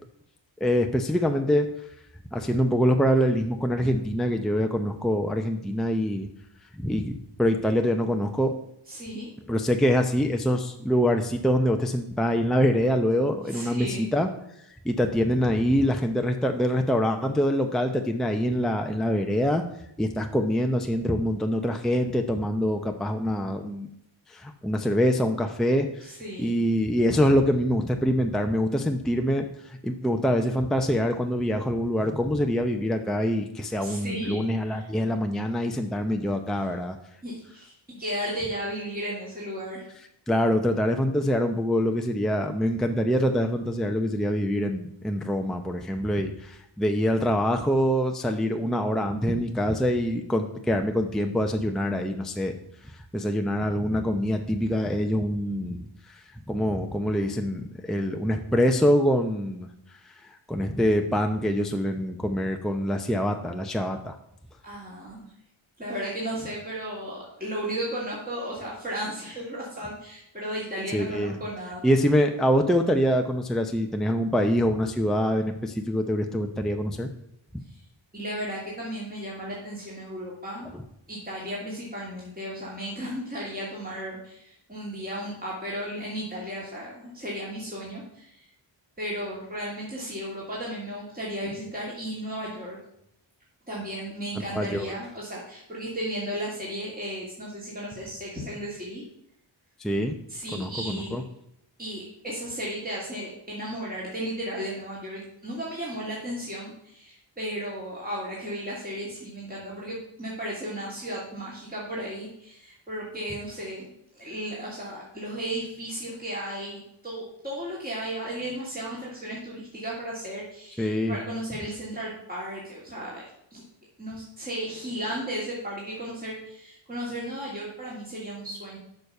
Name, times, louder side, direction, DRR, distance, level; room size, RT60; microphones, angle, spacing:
voice 1, 0.6-1.7 2.3-6.3 6.7-8.5 9.5-14.3 14.6-19.6 20.0-23.9 24.3-37.0 40.3-52.6 52.8-64.2 70.9-71.3 71.8-77.1 77.5-77.6 94.5-94.9 99.8-100.2 100.5-101.2 120.8-121.2, equal, ahead, 4 dB, 0.6 m, -25 dB
voice 2, 8.9-9.3 13.4-14.1 26.0-26.8 33.8-34.9 36.5-36.6 37.2-39.9 64.6-65.2 65.8-71.8 77.7-77.8 78.1-80.7 81.1-88.5 89.0-92.8 93.7-99.0 100.3-101.2 101.8-123.2 123.5-123.6 124.0-128.8, equal, 20° right, -6 dB, 2.4 m, -35 dB
6.8 x 6.6 x 5.4 m, 0.78 s
wide cardioid pair, 75°, 47 cm